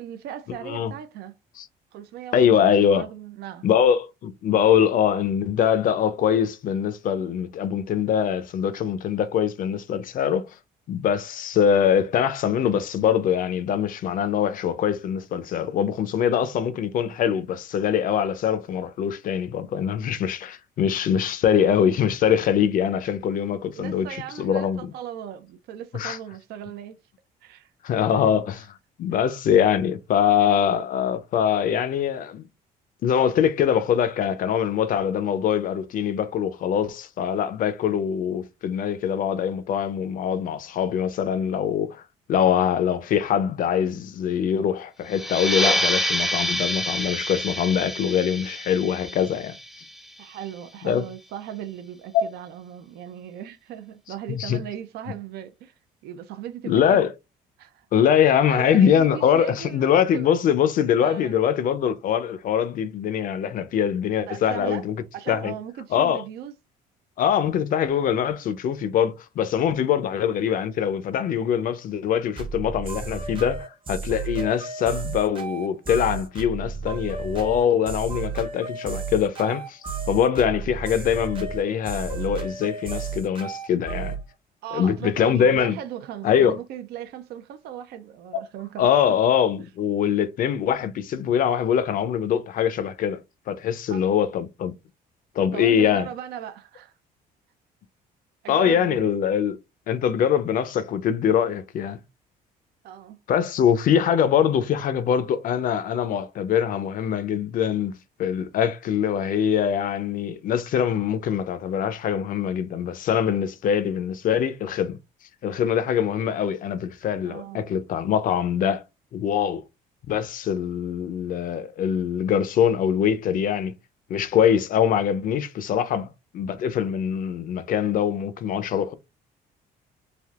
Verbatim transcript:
الفئة السعرية اه بتاعتها خمسمية واحد ايوه وخمسين ايوه. برضه. نعم. بقول بقول اه ان ده ده اه كويس بالنسبه للمت- ابو ميتين ده، السندوتش ابو ميتين ده كويس بالنسبه لسعره. بس آه، التاني احسن منه، بس برضه يعني ده مش معناه ان هو وحش، هو كويس بالنسبه لسعره. وابو خمسمية ده اصلا ممكن يكون حلو بس غالي قوي على سعره، فما اروحلوش تاني برضه. انا مش مش مش مش ساري قوي مش ساري خليجي يعني عشان كل يوم اكل لسه يا سندوتش عم، احنا لسه برقم. طلبة، لسه طلبة ما اشتغلناش. اه. بس يعني ف ف يعني زي ما قلت لك كده، باخدها ك- كنوع من المتعه، بدل الموضوع يبقى روتيني باكل وخلاص. فلا، باكل وفي دماغي كده بقعد اي مطاعم، ومقعد مع اصحابي مثلا. لو لو لو في حد عايز يروح في حته اقول له لا بلاش المطعم ده، المطعم ده مش كويس، المطعم ده اكله غالي ومش حلو، وهكذا يعني. حلو حلو بس الصاحب اللي بيبقى كده على العموم يعني. الواحد يتمنى يصاحب، يبقى صاحبتي تبقى كده. لا لا يا عم، عايزة عيب يعني نشوف الحوار. الشاتي. دلوقتي بص بص لا دلوقتي لا دلوقتي برضو الحوار الحوارات دي، الدنيا اللي احنا فيها الدنيا بقت سهله قوي. انت سهلة ممكن عشان اه تفتحي ممكن تشوف اه ريفيوز. اه ممكن تفتحي جوجل مابس وتشوفي برضه. بس عموما في برضه حاجات غريبه يعني. انت لو فتحتي جوجل مابس دلوقتي وشفت المطعم اللي احنا فيه ده، هتلاقي ناس سابه وبتلعن فيه، وناس تانية واو انا عمري ما اكلت اكل شبه كده، فاهم؟ فبرضه يعني في حاجات دايما بتلاقيها اللي هو ازاي في ناس كده وناس كده يعني. اه بت- بتلاقيهم مثلا دايما. واحد وخمسة، يعني ايوه. ممكن تلاقي خمسة من خمسة وواحد آه، من خمسة. اه اه والاثنين، واحد بيسب ويلعن، واحد بيقول لك انا عمري ما دقت حاجه شبه كده. فتحس اللي حصل. هو طب طب طب طب ايه انزل اجرب يعني. انا بقى، اه اجرب يعني ال... بنفسي. ال... انت تجرب بنفسك وتدي رأيك يعني. اه. بس وفي حاجة برضو في حاجة برضو انا انا معتبرها مهمة جدا في الاكل، وهي يعني ناس كتير ممكن ما تعتبرهاش حاجة مهمة جدا، بس انا بالنسبة لي بالنسبة لي الخدمة. الخدمة دي حاجة مهمة قوي. انا بالفعل لو اه. الاكل بتاع المطعم ده واو، بس ال- الجرسون او الويتر يعني مش كويس او ما عجبنيش بصراحة، بتقفل من المكان ده وممكن ما اقعدش اروح.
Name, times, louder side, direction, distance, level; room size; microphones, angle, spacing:
voice 1, 0.0-1.3 1.9-3.7 23.7-27.0 27.4-27.7 28.1-28.4 50.2-55.7 56.0-57.1 57.6-57.9 58.4-60.3 61.0-61.4 64.2-64.8 65.1-66.5 80.4-80.7 84.6-88.9 93.9-94.0 95.5-96.9 98.4-99.1 102.8-103.2 117.2-117.6, right 10 dB, 70° right, 0.5 m, -37 dB
voice 2, 2.3-3.0 3.6-10.5 10.9-24.1 24.4-24.9 25.9-26.2 27.8-28.6 29.0-32.4 33.0-42.0 42.3-49.5 50.8-51.0 52.1-52.2 54.3-54.6 56.6-57.1 57.9-64.9 65.3-65.5 65.9-66.2 67.2-79.8 80.1-84.1 84.7-85.8 86.2-86.6 88.8-93.2 93.5-94.7 95.4-96.1 98.5-99.6 99.9-102.0 103.3-107.9 108.2-115.0 115.4-118.8 119.1-119.6 120.1-123.7 124.1-126.1 126.3-128.9, left 8 dB, 55° left, 0.5 m, -23 dB
sound 1, 45.1-50.4, equal, ahead, 0.3 m, -27 dB
sound 2, 72.4-84.2, right 5 dB, 30° right, 0.8 m, -33 dB
3.4 x 2.5 x 2.4 m
cardioid pair, 110°, 17 cm